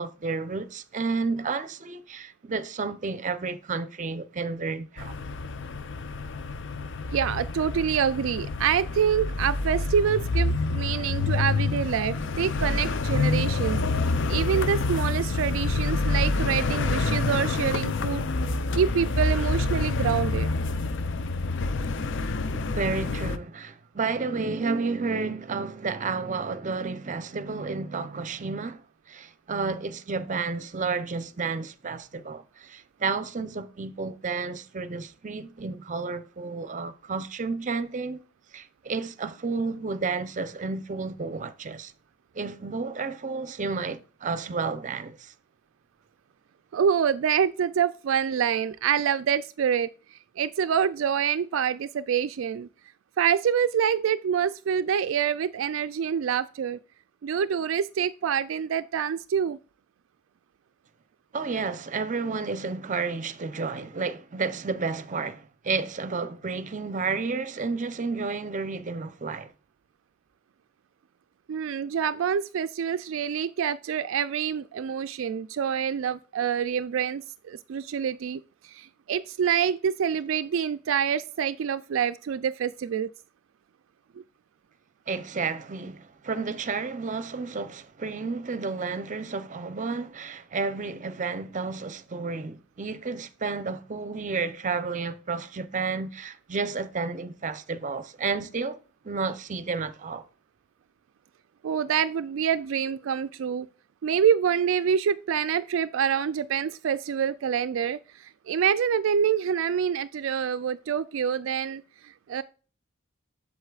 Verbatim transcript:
of their roots. And honestly, that's something every country can learn from. Yeah, I totally agree. I think our festivals give meaning to everyday life. They connect generations. Even the smallest traditions like writing wishes or sharing food keep people emotionally grounded. Very true. By the way, have you heard of the Awa Odori Festival in Tokushima? Uh, it's Japan's largest dance festival. Thousands of people dance through the street in colorful uh, costume chanting. It's a fool who dances and fool who watches. If both are fools, you might as well dance. Oh, that's such a fun line. I love that spirit. It's about joy and participation. Festivals like that must fill the air with energy and laughter. Do tourists take part in that dance too? Oh, yes, everyone is encouraged to join. Like, that's the best part. It's about breaking barriers and just enjoying the rhythm of life. Hmm, Japan's festivals really capture every emotion joy, love, uh, remembrance, spirituality. It's like they celebrate the entire cycle of life through the festivals. Exactly. From the cherry blossoms of spring to the lanterns of Auburn, every event tells a story. You could spend a whole year traveling across Japan just attending festivals and still not see them at all. Oh, that would be a dream come true. Maybe one day we should plan a trip around Japan's festival calendar. Imagine attending Hanami in at, uh, Tokyo, then uh,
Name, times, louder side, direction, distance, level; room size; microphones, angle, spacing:
voice 1, 0.0-5.2 22.7-28.8 29.1-38.2 38.5-41.9 42.3-45.3 61.3-69.5 85.1-98.8 99.0-100.2, right 4 dB, 40° right, 0.6 m, -31 dB
sound 1, 5.0-23.4, left 3 dB, 65° left, 0.6 m, -27 dB
voice 2, 7.1-13.8 14.3-18.2 18.7-20.5 46.7-52.7 53.2-56.8 57.2-59.6 71.5-83.1 101.6-103.7 104.0-112.4, right 8 dB, 70° right, 0.3 m, -26 dB
8.0 x 7.3 x 2.4 m
head